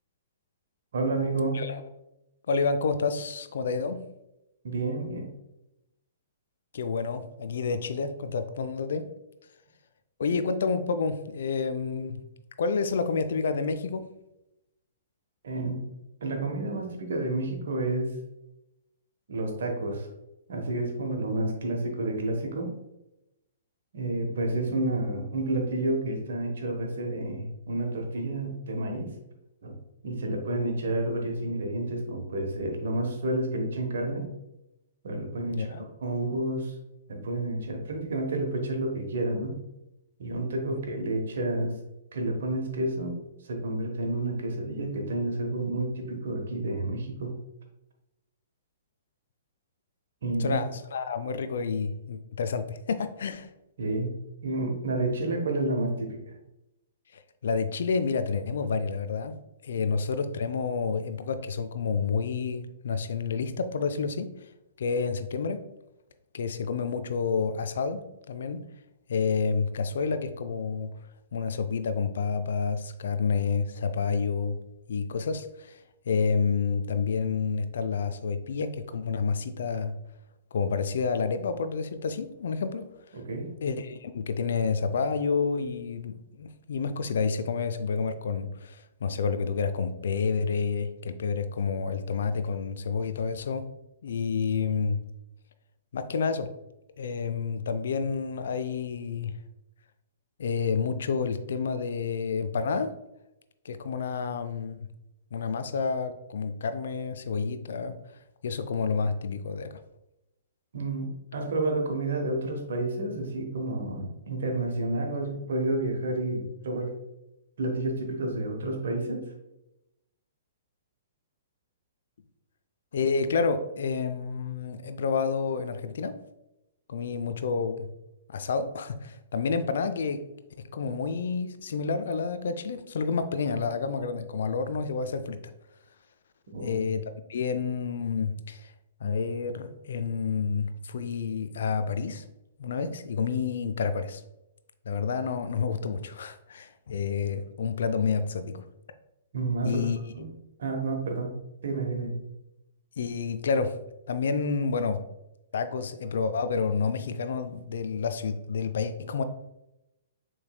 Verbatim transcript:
Hola amigo, Hola, hola Iván, ¿cómo estás? ¿Cómo te ha ido? bien, bien. Qué bueno, aquí de Chile, contactándote. Oye, cuéntame un poco, em, ¿cuáles son las comidas típicas de México? Eh, la comida más típica de México es los tacos, así es como lo más clásico de clásico. Eh, pues es una, un platillo que está hecho a base de una tortilla de maíz y se le pueden echar varios ingredientes como puede ser, lo más usual es que le echen carne, pero le pueden echar Ya. hongos, le pueden echar, prácticamente le pueden echar lo que quieran, ¿no? Y un taco que le echas, que le pones queso, se convierte en una quesadilla, que también es algo muy típico aquí de México. Y, Suena, suena muy rico y interesante. eh, y la de Chile, ¿cuál es la más típica? La de Chile, mira, tenemos varias, la verdad. Eh, nosotros tenemos épocas que son como muy nacionalistas, por decirlo así, que es en septiembre, que se come mucho asado también, eh, cazuela, que es como una sopita con papas, carne, zapallo y cosas. Em, también están las sopaipillas, que es como una masita como parecida a la arepa, por decirte así, un ejemplo, ¿Ok? eh, que tiene zapallo y, y más cositas. Y se come, se puede comer con, no sé, con lo que tú quieras, con pebre, que el pebre es como el tomate con cebolla y todo eso. Y mm, más que nada eso. Em, también hay eh, mucho el tema de empanada, que es como una, mm, una masa como carne, cebollita, y eso es como lo más típico de acá. Mm, ¿Has probado comida de otros países, así como internacional? ¿O has podido viajar y probar platillos típicos de otros países? Eh, claro, em, he probado en Argentina, comí mucho asado, también empanada que es como muy similar a la de acá de Chile, solo que es más pequeña, la de acá es más grande, como al horno y se puede hacer frita. O- Eh, también, a ver, en, fui a París una vez y comí caracoles. La verdad no, no me gustó mucho. Eh, un plato medio exótico. mm, ¿Has probado? Y, Ah, no, perdón. Dime, dime. y claro, también, bueno, tacos he probado, pero no mexicanos de la ciu- del país como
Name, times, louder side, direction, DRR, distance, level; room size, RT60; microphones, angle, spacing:
voice 1, 0.9-1.6 4.6-5.3 15.4-15.8 16.2-18.1 19.3-20.1 20.5-22.7 23.9-29.1 29.6-29.7 30.0-34.3 35.0-36.8 37.1-39.6 40.2-41.7 42.1-43.1 43.4-47.3 50.2-50.6 53.8-54.1 54.4-56.4 83.1-83.5 110.7-116.9 117.6-119.2 136.5-136.8 149.3-149.8 150.1-150.3 150.6-151.3 151.6-152.1, right 2 dB, 60° right, 3 dB, 1.1 m, -30 dB
voice 2, 2.5-4.0 6.7-9.1 10.2-12.2 12.6-14.1 35.5-35.9 40.7-40.8 50.4-53.5 57.1-59.4 59.6-64.3 64.8-65.6 66.3-68.6 69.1-70.9 71.3-74.6 74.9-80.0 80.5-82.9 83.6-93.7 94.0-95.0 95.9-96.5 97.0-99.4 100.4-102.9 103.6-104.9 105.3-108.0 108.4-109.8 122.9-126.2 126.9-127.9 128.3-130.2 130.6-135.4 136.6-137.0 137.3-138.7 139.0-142.2 142.6-144.2 144.9-148.7 149.6-150.0 153.0-153.8 154.1-155.0 155.5-159.2, left 5 dB, 60° left, 10 dB, 0.4 m, -29 dB
6.7 x 3.2 x 2.3 m, 0.90 s
figure-of-eight pair, 115°, 0 cm